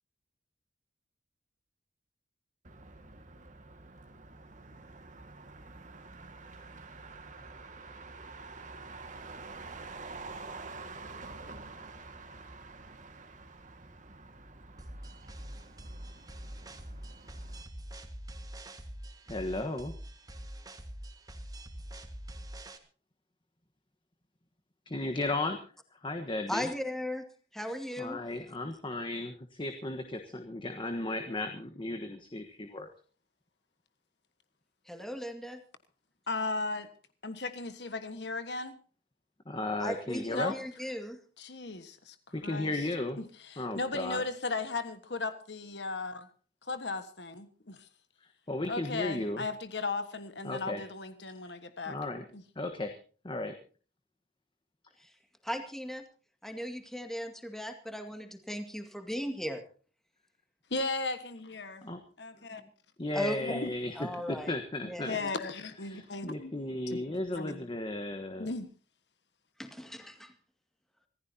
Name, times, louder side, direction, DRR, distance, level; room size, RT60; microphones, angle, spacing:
Motor vehicle (road), 2.6-17.6, right 3 dB, 45° right, 1.9 m, -48 dB
sound 1, 14.8-22.8, right 1 dB, 20° right, 1.6 m, -45 dB
voice 1, 19.3-19.9 24.9-25.6 26.0-26.7 28.0-32.9 39.5-40.5 42.3-43.2 43.6-44.2 48.5-49.4 50.4-50.8 51.9-52.2 52.6-52.9 53.2-53.5 61.8-62.0 63.0-65.2 65.9-68.5, left 2 dB, 30° left, 6 dB, 1.3 m, -35 dB
voice 2, 26.5-27.2 27.5-28.3 34.9-35.6 39.8-41.2 55.0-55.1 55.4-56.0 56.4-59.6 63.1-63.6 64.0-64.6 64.9-65.3 69.6-70.3, equal, ahead, 5 dB, 2.1 m, -37 dB
voice 3, 36.3-36.9 37.2-38.8 40.3-40.6 41.4-42.9 43.2-46.3 46.6-47.9 48.7-52.0 52.3-52.4 60.7-61.9 62.2-62.6 63.4-63.7 65.0-66.5 66.9-67.0 67.3-67.7 68.4-68.7, left 3 dB, 75° left, 10 dB, 1.5 m, -36 dB
25.5 x 15.0 x 2.8 m, 0.39 s
head